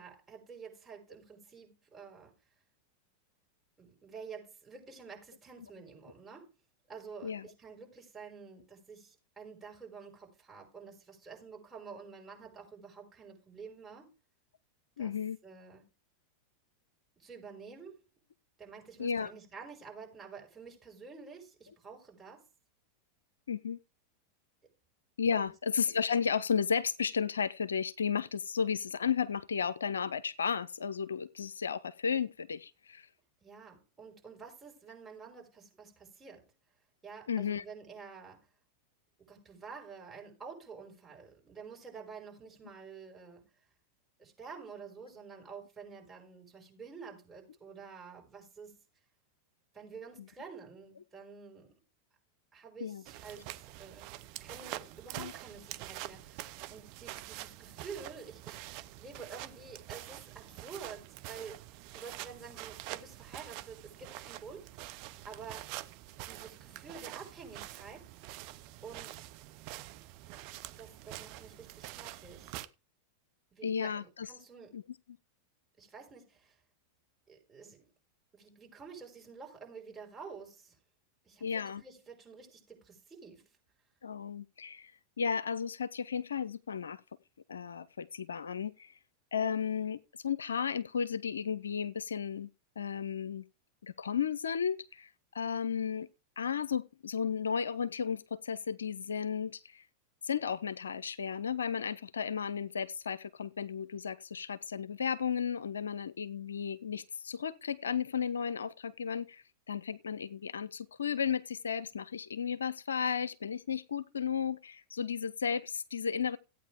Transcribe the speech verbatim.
hätte jetzt halt im Prinzip, äh wäre jetzt wirklich am Existenzminimum, ne? Also, Ja. ich kann glücklich sein, dass ich ein Dach überm Kopf habe und dass ich was zu essen bekomme und mein Mann hat auch überhaupt keine Probleme, das, Mhm. äh zu übernehmen. Der meinte, ich müsste Ja. eigentlich gar nicht arbeiten, aber für mich persönlich, ich brauche das. Mhm. Ja, Und es ist wahrscheinlich auch so 'ne Selbstbestimmtheit für dich. Dir macht es so wie es sich anhört, macht dir ja auch deine Arbeit Spaß. Also, du das ist ja auch erfüllend für dich. Ja, und und was ist, wenn meinem Mann jetzt was was passiert? Ja, also, Mhm. wenn er, Gott bewahre, ein Autounfall, der muss ja dabei noch nicht mal, äh, sterben oder so, sondern auch wenn er dann zum Beispiel behindert wird oder was ist, wenn wir uns trennen, dann habe Ja. ich halt, äh, keine überhaupt keine Sicherheit mehr. Und dies dieses Gefühl, ich ich lebe irgendwie es ist absurd, weil die Leute werden sagen so: „Du bist verheiratet, es gibt keinen Grund.“ Aber dieses Gefühl der Abhängigkeit und das das macht mich richtig fertig. Wie Ja, wei das kannst du m mhm. ich weiß nicht, äh, es wie wie komme ich aus diesem Loch irgendwie wieder raus? Ich habe so Ja. Gefühl, ich werde schon richtig depressiv. Oh. Ja, also, es hört sich auf jeden Fall super nachvoll äh, vollziehbar an. Ähm, so 'n paar Impulse, die irgendwie 'n bisschen, ähm, gekommen sind. Ähm, A, so so Neuorientierungsprozesse, die sind sind auch mental schwer, ne, weil man einfach da immer an den Selbstzweifel kommt, wenn du du sagst, du schreibst deine Bewerbungen und wenn man dann irgendwie nichts zurückkriegt an von den neuen Auftraggebern, dann fängt man irgendwie an zu grübeln mit sich selbst: „Mache ich irgendwie was falsch? Bin ich nicht gut genug?“ So diese selbst diese innere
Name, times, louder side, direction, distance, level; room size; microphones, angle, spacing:
voice 1, 0.0-2.3 3.8-6.5 6.9-14.1 15.0-15.1 15.4-15.8 17.2-18.1 18.6-22.4 25.3-25.5 33.4-36.5 37.0-38.5 39.3-43.5 44.2-48.8 49.7-51.8 52.5-54.1 54.4-58.6 58.9-61.6 61.9-64.9 65.3-65.7 66.2-68.0 68.8-69.2 70.8-72.6 73.5-74.8 75.8-76.6 77.3-77.9 78.3-80.8 81.3-83.5, right 5 dB, 20° right, 5.4 m, -49 dB
voice 2, 15.0-15.4 19.0-19.3 23.5-23.8 25.2-33.1 37.3-37.6 52.8-53.0 55.2-55.3 73.6-74.3 74.7-74.8 81.4-81.8 84.0-84.9 85.2-87.0 87.5-88.9 89.3-92.5 92.8-93.4 93.8-95.1 95.3-96.1 96.4-99.8 100.2-116.4, left 7 dB, 80° left, 0.5 m, -34 dB
sound 1, 53.0-72.7, right 15 dB, 50° right, 0.8 m, -46 dB
14.5 x 8.9 x 3.6 m
figure-of-eight pair, 90°, 0 cm